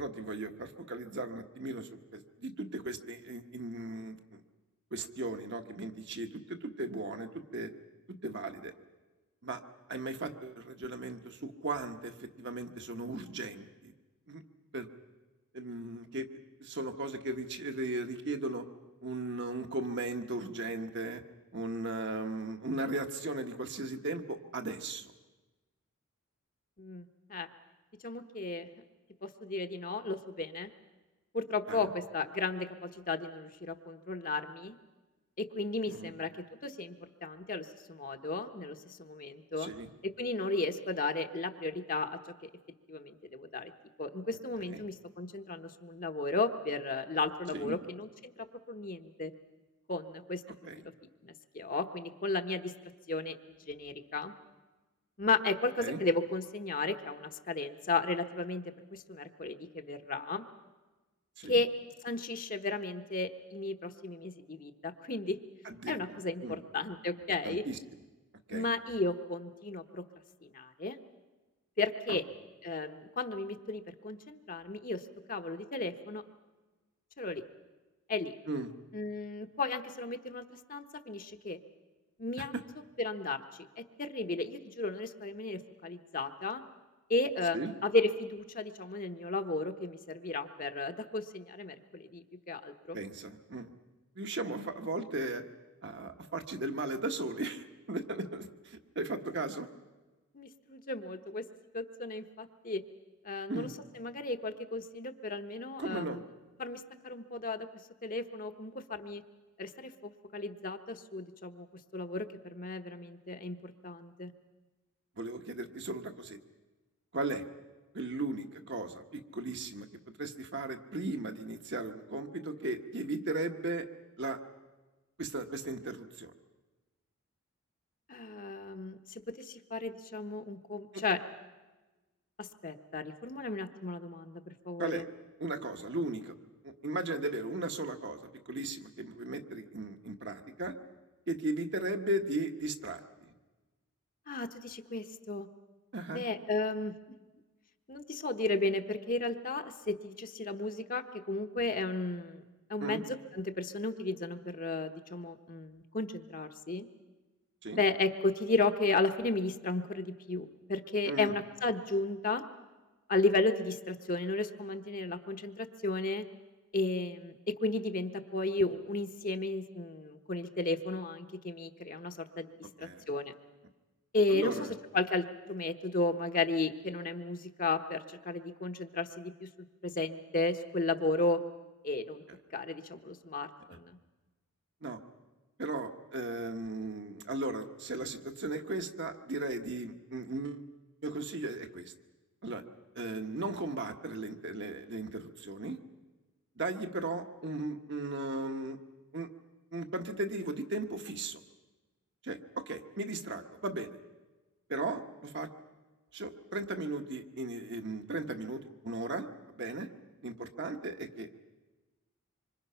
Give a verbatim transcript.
Però ti voglio far focalizzare un attimino su quest- di tutte queste in- in- questioni, no? Che mi dici, tutte, tutte buone, tutte, tutte valide. Ma hai mai fatto il ragionamento su quante effettivamente sono urgenti? Mm, per- ehm, che sono cose che ric- ri- richiedono un, un commento urgente, un, um, una reazione di qualsiasi tempo adesso. Mh, eh, diciamo che ti posso dire di no, lo so bene. Purtroppo ho Eh? questa grande capacità di non riuscire a controllarmi e quindi mi Mm. sembra che tutto sia importante allo stesso modo, nello stesso momento Sì, e quindi non riesco a dare la priorità a ciò che effettivamente devo dare. Tipo, in questo momento ok. mi sto concentrando su un lavoro per l'altro lavoro Sì, che non c'entra proprio niente con questo ok. profilo fitness che ho, quindi con la mia distrazione generica. Ma è qualcosa che Ok. devo consegnare, che ha una scadenza relativamente per questo mercoledì che verrà, Sì, che sancisce veramente i miei prossimi mesi di vita, quindi è una cosa addirittura. Mm. importante, okay, Importantissimo. Ok. ma io continuo a procrastinare Ah, perché, ehm, quando mi metto lì per concentrarmi, io 'sto cavolo di telefono ce l'ho lì, è lì. mm. Mhmm, poi anche se lo metto in un'altra stanza finisce che mi alzo per andarci. È terribile, io ti giuro non riesco a rimanere focalizzata e, uhm, Sì. avere fiducia diciamo nel mio lavoro che mi servirà per da consegnare mercoledì più che altro. Pensa, mh. Riusciamo a fa a volte a a farci del male da soli. Hai fatto caso? Mi strugge molto questa situazione infatti, ehm, non lo Mh. so se magari hai qualche consiglio per almeno, Come no? ehm, farmi staccare un po' da da questo telefono o comunque farmi restare fo focalizzata su, diciamo, questo lavoro che per me veramente è importante. Volevo chiederti solo una cosetta: qual è quell'unica cosa piccolissima che potresti fare prima di iniziare un compito che ti eviterebbe la questa questa interruzione? Ehm, se potessi fare diciamo un com Mh. cioè aspetta, riformulami un attimo la domanda per Qual è favore. una cosa, l'unica, u immagina di avere una sola cosa piccolissima che puoi mettere in in pratica che ti eviterebbe di distrarti. Ah, tu dici questo. Ah-ah. Beh, ehm, non ti so dire bene, perché in realtà se ti dicessi la musica, che comunque è un è un Mh. mezzo che tante persone utilizzano per, eh, diciamo, mhmm, concentrarsi, Sì. beh, ecco, ti dirò che alla fine mi distra ancora di più, perché è Mh. una cosa aggiunta a livello di distrazione, non riesco a mantenere la concentrazione, ehm, e quindi diventa poi u un insieme ins mhmm, con il telefono anche che mi crea una sorta di Va bene. distrazione. Mh. E non so Allora se c'è qualche altro metodo, magari che non è musica, per cercare di concentrarsi di più sul presente, su quel lavoro e non eh, toccare, diciamo, lo eh. smartphone. No, però, ehm, allora se la situazione è questa direi di mhmm, il mio consiglio è questo: allora, ehm, non combattere le inter le le interruzioni, dagli però un un um, un un quantitativo di tempo fisso. Cioè: "Okay, mi distraggo, va bene, però lo faccio trenta minuti in ehm, trenta minuti, un' ora, va bene, l'importante è che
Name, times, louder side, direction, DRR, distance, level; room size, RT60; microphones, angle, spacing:
voice 1, 0.0-4.4 4.9-7.7 8.2-8.7 9.4-9.6 9.9-13.9 14.3-14.4 14.7-14.9 15.5-16.3 16.6-18.6 19.0-21.2 21.5-25.1 31.7-31.9 35.9-36.1 39.6-39.9 44.7-44.8 47.5-47.8 50.6-50.8 55.8-56.0 61.4-61.6 65.6-66.2 66.4-66.6 67.4-67.8 68.5-68.6 78.5-78.7 82.5-82.6 87.5-87.7 92.9-93.7 94.1-95.4 95.8-99.7 103.5-103.7 105.8-106.2 115.2-116.4 117.1-117.4 117.9-119.9 120.2-123.9 124.2-124.4 125.2-126.3 130.9-131.0 134.8-135.1 135.4-136.3 136.6-140.7 141.3-143.3 145.9-146.2 152.8-153.0 157.6-157.8 161.0-161.3 172.8-173.0 174.3-174.7 184.8-185.0 185.6-190.7 191.0-191.9 192.4-192.6 192.9-195.8 196.6-198.8 199.1-199.3 199.7-201.4 202.2-204.0 204.7-205.5 206.1-209.9 210.2-211.4, right 2 dB, 55° right, 5 dB, 1.3 m, -37 dB
voice 2, 28.0-28.7 29.2-30.7 31.3-34.8 35.4-37.0 37.2-39.7 40.0-42.5 42.9-43.7 44.0-48.3 48.7-49.3 49.9-50.4 51.2-52.7 53.1-53.4 53.7-54.3 55.2-60.4 61.5-61.7 62.0-65.4 65.9-67.6 68.5-70.0 70.5-71.0 71.8-72.2 72.6-75.0 75.3-76.2 77.2-77.4 78.1-78.3 78.9-81.6 82.2-82.5 83.0-83.4 83.8-86.6 87.1-93.0 100.3-101.4 101.7-102.8 103.2-103.7 103.9-106.2 106.6-107.7 108.0-109.2 109.6-111.7 111.9-114.3 128.1-131.2 132.4-135.0 144.3-145.5 146.1-146.9 147.9-152.4 152.7-156.9 157.8-162.4 163.1-166.2 166.7-172.5 172.8-173.3 174.1-174.5 174.9-179.5 179.8-181.4 181.8-182.2 182.5-184.0, left 3 dB, 40° left, 7 dB, 1.1 m, -34 dB
25.5 x 25.0 x 5.7 m, 1.2 s
head